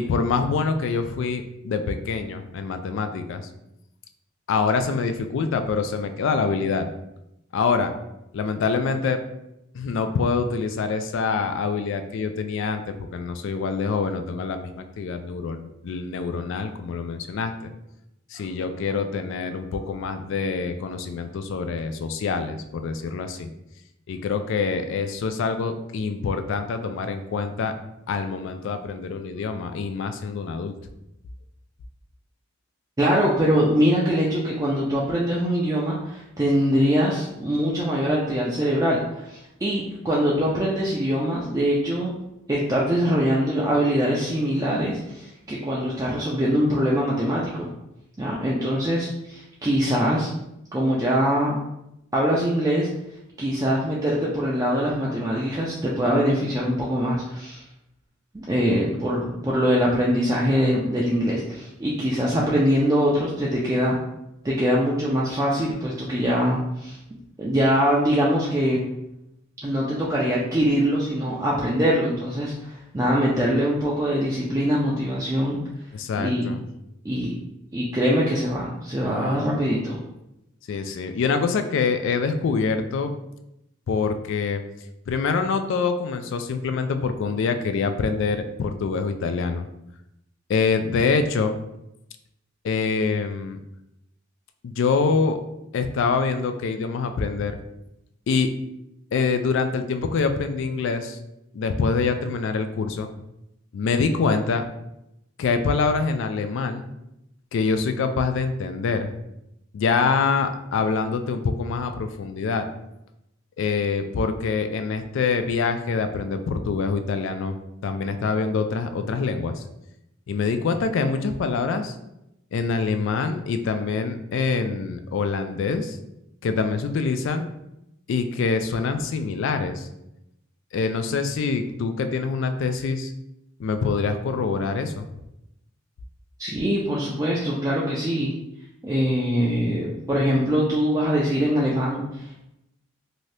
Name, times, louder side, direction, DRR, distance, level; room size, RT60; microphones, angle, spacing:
voice 1, 0.0-3.4 4.5-6.9 7.5-7.9 8.3-9.2 9.7-17.7 18.3-23.5 24.1-27.7 28.1-30.8 75.9-76.7 79.0-79.6 80.7-83.2 83.9-84.6 85.1-89.7 90.5-91.5 92.6-93.6 94.6-95.4 95.7-97.6 98.3-98.5 99.1-101.2 101.5-103.1 103.7-104.7 105.4-106.9 107.5-109.1 109.7-112.7 113.6-119.6 120.3-121.9 122.5-126.0 126.4-127.5 128.1-129.9 130.7-133.1 133.6-135.1, left 4 dB, 60° left, 8 dB, 0.3 m, -25 dB
voice 2, 33.0-42.1 42.5-47.7 48.2-50.3 50.7-51.6 52.1-52.9 53.4-57.6 58.3-64.0 64.4-67.0 67.4-68.8 69.6-75.6 76.2-76.5 77.0-77.3 77.7-80.0 136.4-138.3 138.8-142.5, equal, 15° right, -6 dB, 0.3 m, -23 dB
2.7 x 2.6 x 3.2 m, 0.85 s
head